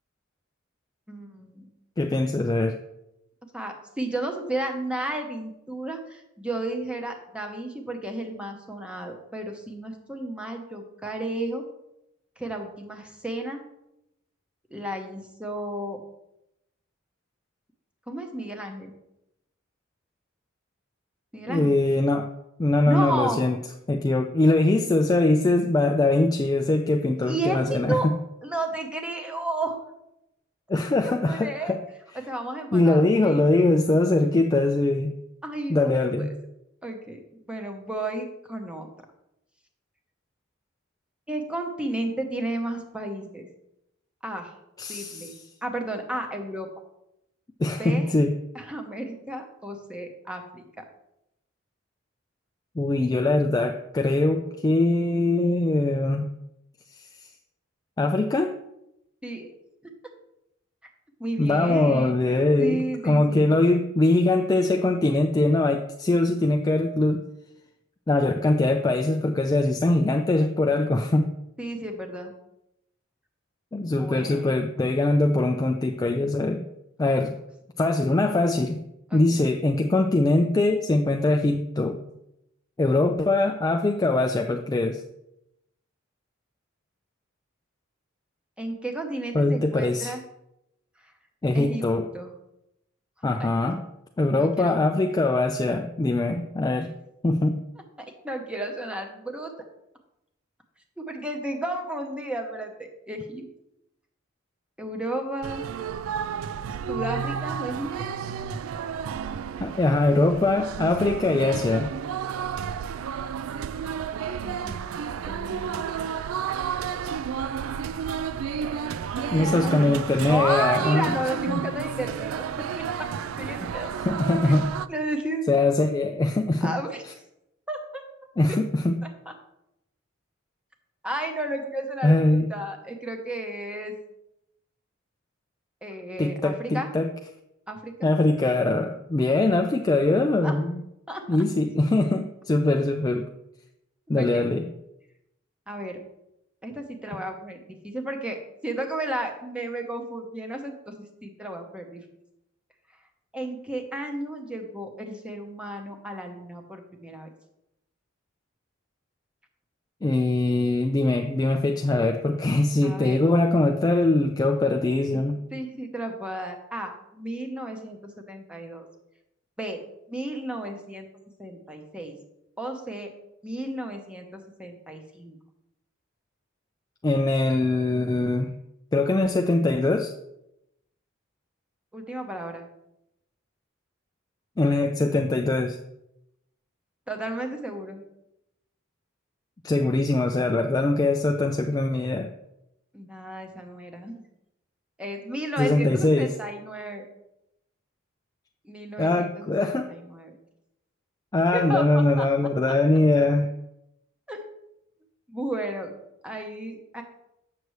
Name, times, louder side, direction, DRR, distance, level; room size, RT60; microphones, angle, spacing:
voice 1, 1.1-1.7 3.5-11.6 12.4-13.6 14.7-16.0 18.1-18.9 21.3-21.8 22.9-23.4 27.3-28.1 28.4-29.8 31.0-31.8 32.1-33.7 35.4-36.3 36.8-38.9 41.3-43.4 44.2-44.5 44.9-46.7 47.8-48.1 48.5-50.8 59.2-59.5 61.2-62.2 62.6-63.5 71.6-72.3 73.8-74.7 79.1-79.4 88.6-90.2 91.5-91.9 92.1-92.3 93.4-93.5 94.4-94.8 98.2-99.5 101.0-103.5 104.8-105.7 106.9-108.2 114.4-114.8 115.3-115.9 119.4-123.1 123.4-123.9 124.4-124.5 124.9-125.4 126.6-127.0 127.7-128.0 129.3-129.4 131.0-133.9 135.8-136.9 137.7-138.1 140.4-140.5 141.1-141.2 144.2-144.5 145.7-146.0 146.6-150.9 151.2-152.0 153.3-157.3 162.8-163.2 165.1-165.2 165.5-168.9 169.6-169.8 170.1-171.1 171.4-172.1 172.6-173.1 173.4-175.4 181.9-182.7 187.1-188.0 192.9-194.1 195.0-197.0 198.6-200.3 201.5-202.3 202.7-202.8 204.3-204.4 205.3-205.9 206.2-207.0, right 1 dB, 5° right, 3 dB, 0.9 m, -33 dB
voice 2, 2.0-2.8 21.5-22.3 22.6-23.6 23.9-28.0 30.7-31.8 32.7-35.1 35.7-36.3 44.8-45.3 47.6-48.3 52.8-56.2 57.0-57.1 58.0-58.5 61.4-67.2 68.1-71.3 73.7-76.6 77.0-77.3 77.8-78.8 79.1-82.0 82.8-85.0 89.3-90.1 91.4-92.1 93.2-93.8 94.2-96.9 97.2-97.6 109.6-111.9 119.3-121.2 121.5-121.6 123.6-123.7 124.0-124.7 125.5-126.8 128.4-129.0 132.0-132.5 136.2-137.1 138.0-140.8 141.3-143.3 144.1-144.7 160.0-165.4 177.0-178.5 178.9-180.1 184.6-185.8 189.6-192.3 195.6-196.3 199.0-199.9 201.3-203.5, left 2 dB, 20° left, 4 dB, 0.3 m, -22 dB
sound 1, 105.4-124.9, right 7 dB, 80° right, 0.3 m, -31 dB
7.8 x 6.6 x 3.1 m, 0.84 s
head